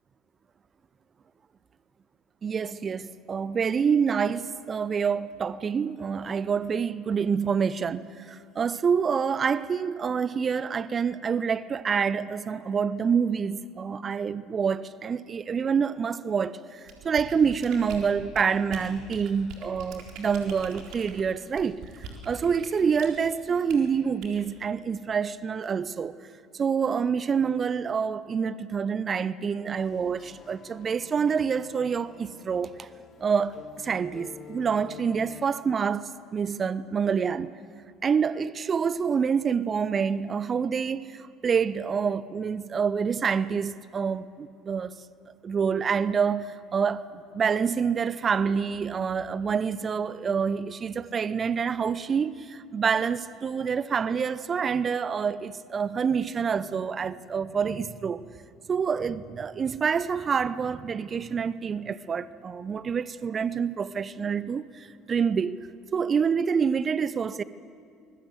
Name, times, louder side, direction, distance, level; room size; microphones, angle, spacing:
voice 1, 2.4-26.2 26.5-32.9 33.2-37.5 38.0-44.9 45.4-47.0 47.3-58.2 58.7-65.6 65.9-67.4, right 6 dB, 30° right, 0.7 m, -27 dB
sound 1, 16.9-23.2 23.7-23.9 24.2-24.4, right 5 dB, 55° right, 3.9 m, -43 dB
sound 2, 29.8-35.4, left 7 dB, 40° left, 1.4 m, -49 dB
25.0 x 21.5 x 7.8 m
figure-of-eight pair, 60°, 0 cm